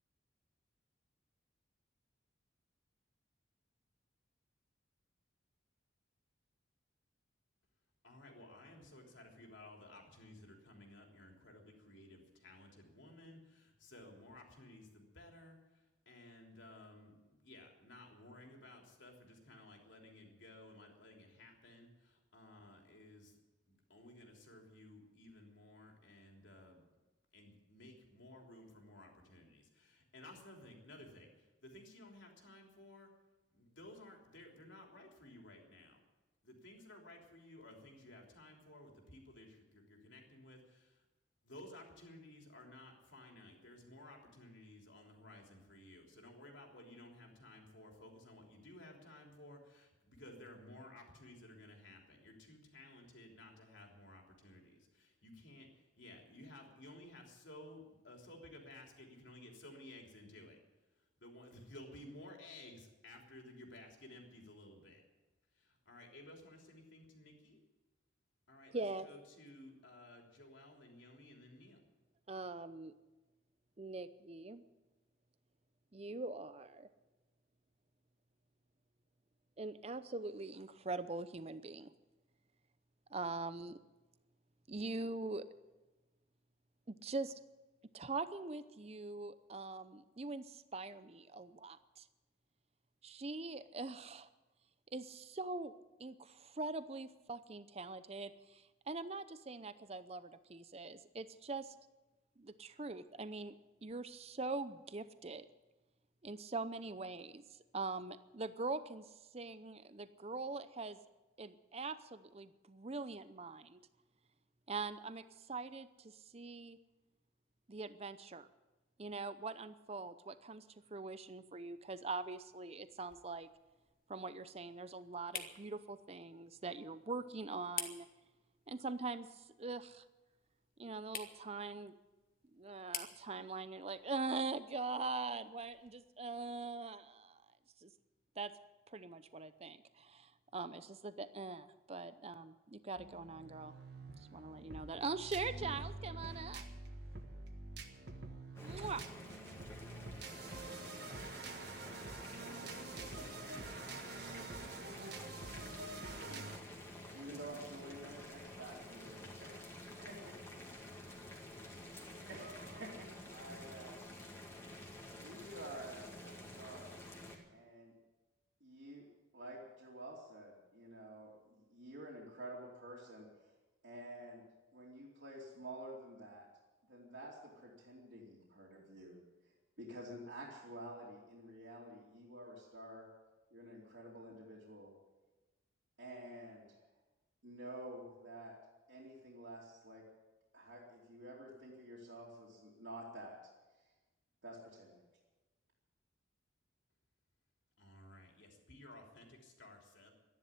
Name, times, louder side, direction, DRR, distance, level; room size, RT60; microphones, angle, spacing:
voice 1, 8.0-23.4 23.7-26.8 27.3-33.1 33.5-36.0 36.4-41.0 41.4-60.6 61.2-65.0 65.5-67.6 68.5-71.8 152.5-155.0 197.8-200.1, left 1 dB, 70° left, 1 dB, 3.4 m, -56 dB
voice 2, 68.7-69.1 72.3-72.9 73.8-74.6 75.9-76.9 79.6-81.9 83.1-83.8 84.7-85.4 86.9-87.3 87.9-92.1 93.0-94.3 94.9-95.7 96.0-101.7 102.4-103.5 103.8-105.4 106.2-107.4 107.7-111.0 111.4-113.8 114.7-116.8 117.7-118.5 119.0-120.6 120.9-123.5 124.1-128.1 128.7-130.0 130.8-131.9 132.5-137.4 137.8-137.9 138.4-138.5 138.9-143.7 144.2-146.6 148.6-149.0, right 3 dB, 30° right, 13 dB, 0.6 m, -43 dB
sound 1, 121.8-136.6, left 8 dB, 45° left, 1.3 m, -52 dB
sound 2, 143.0-156.6, right 3 dB, 55° right, 1.6 m, -48 dB
Boiling, 148.6-167.4, left 1 dB, 15° left, 2.2 m, -51 dB
voice 3, 156.0-156.5 157.1-159.7 161.1-161.3 162.3-164.0 165.1-166.9 167.5-167.9 168.6-169.0 169.3-173.5 173.8-174.4 174.7-176.5 176.9-183.1 183.5-184.9 186.0-186.8 187.4-188.5 188.9-190.0 190.5-193.4 194.4-194.9, right 1 dB, 70° right, -6 dB, 2.9 m, -50 dB
13.0 x 11.0 x 9.9 m, 1.1 s
head